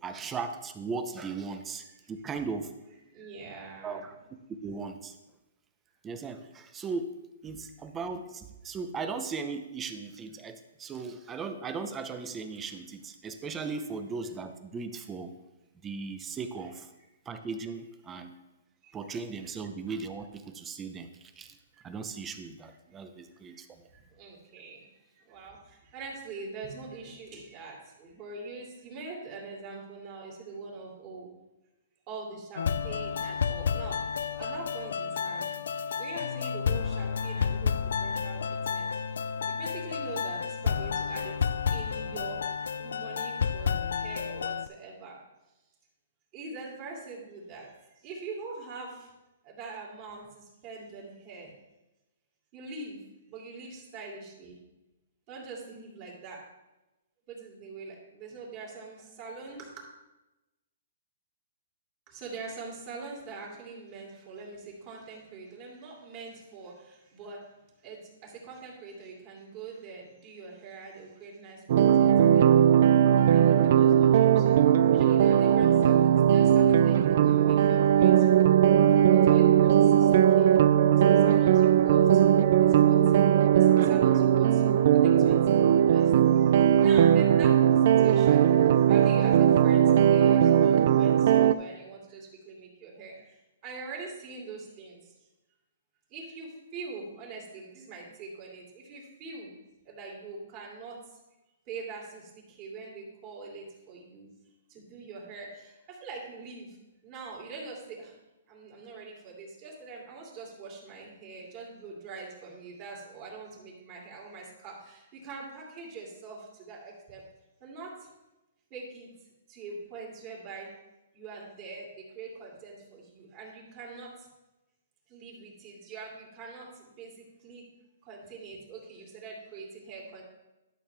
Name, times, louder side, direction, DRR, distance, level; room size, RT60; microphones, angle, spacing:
voice 1, 0.0-2.7 3.8-4.1 4.6-5.2 6.0-15.3 15.8-16.9 17.3-18.3 18.9-21.6 21.8-23.9, right 4 dB, 15° right, 8 dB, 0.6 m, -37 dB
voice 2, 3.1-4.1 7.6-7.8 16.6-16.7 18.8-19.0 19.4-19.5 21.4-21.5 21.7-21.8 22.8-23.0 23.5-23.6 23.9-31.3 32.1-35.6 36.0-45.2 46.3-49.1 49.4-51.6 52.5-54.6 55.3-56.4 57.3-59.8 62.1-67.5 67.8-72.7 73.3-74.6 74.9-78.6 78.8-80.5 80.9-83.3 83.5-95.1 96.1-99.6 99.8-101.1 101.7-104.3 104.7-106.8 107.0-108.1 108.5-117.2 117.6-118.1 118.7-119.1 119.5-120.7 121.1-124.3 125.1-127.7 128.0-130.2, right 4 dB, 30° right, -2 dB, 2.5 m, -43 dB
sound 1, 32.6-44.7, left 6 dB, 70° left, 0.4 m, -31 dB
sound 2, 71.7-91.5, right 10 dB, 50° right, 0.3 m, -20 dB
11.5 x 6.5 x 3.4 m, 1.0 s
hypercardioid pair, 160°, 0 cm